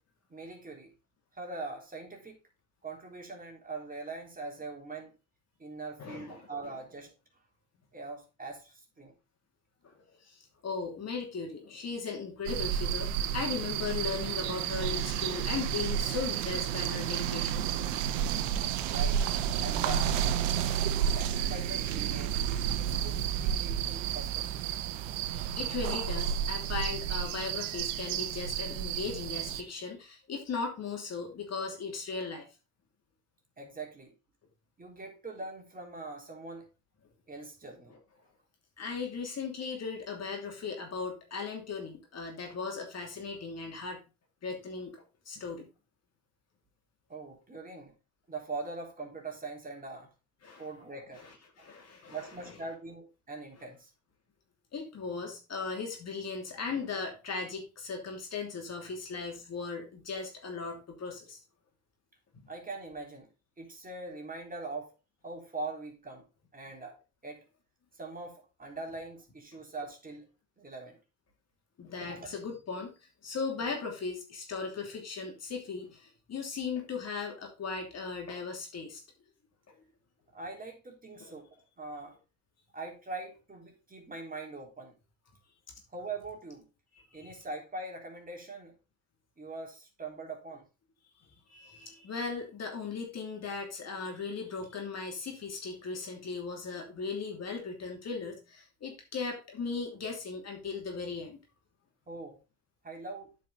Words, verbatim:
Marie Curie. Her uh, scientific contribution and her reliance as a woman in her field are uh, just as, as spring. Oh, Mary Curie. She is an incredible figure. I remember learning about her in school and being so impressed by her dedication. Right? And the achievement she made, it puts things into perspective. It really does. I find uh, biographies can be just as engaging as fiction, if not more so, because it's real life. Exactly. You get to learn from uh, someone else's journey. I recently read a biography about Alan Turing uh, that was a fascinating and heart-breathing story. Oh, Turing, the father of computer science and a code breaker. That must have been an intense. It was uh, his brilliance and the tragic circumstances of his life were just a lot to process. I can imagine. It's a reminder of how far we come, and uh, yet some of underlying issues are still relevant. That's a good point. So, biographies, historical fiction, sci-fi, you seem to have a quite a diverse taste. I like to think so. Uh, I try to be, keep my mind open. How about you? Any sci-fi recommendation you have stumbled upon? Well, the only thing that's uh, really broken my sci-fi stick recently was a really well-written thriller. It kept me guessing until the very end. Oh, I love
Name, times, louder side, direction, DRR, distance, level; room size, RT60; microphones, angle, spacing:
voice 1, 0.3-0.9 1.3-2.4 2.8-5.1 5.6-7.1 7.9-9.2 18.9-19.2 19.6-20.3 21.1-22.4 22.8-24.6 33.6-34.1 34.8-36.7 37.3-38.0 47.1-47.9 48.3-50.1 50.6-51.3 51.6-51.7 52.1-53.9 62.5-63.3 63.6-64.9 65.2-66.3 66.5-67.0 67.2-67.4 67.9-70.3 70.6-71.0 72.0-72.3 80.3-82.1 82.7-84.9 85.9-86.7 87.1-88.7 89.4-90.7 102.1-102.4 102.8-103.3, right 3 dB, 20° right, 0 dB, 3.5 m, -42 dB
voice 2, 6.0-6.5 9.8-9.9 10.2-17.6 23.6-23.8 25.3-32.5 37.9-38.0 38.8-44.0 44.4-45.7 50.4-50.6 51.2-52.6 54.7-61.4 71.8-79.0 79.7-79.8 81.2-81.4 86.9-87.3 91.5-101.4, left 4 dB, 45° left, 2 dB, 3.0 m, -38 dB
sound 1, 12.5-29.6, right 9 dB, 80° right, 0.8 m, -31 dB
9.2 x 5.5 x 4.0 m, 0.29 s
hypercardioid pair, 65°, 37 cm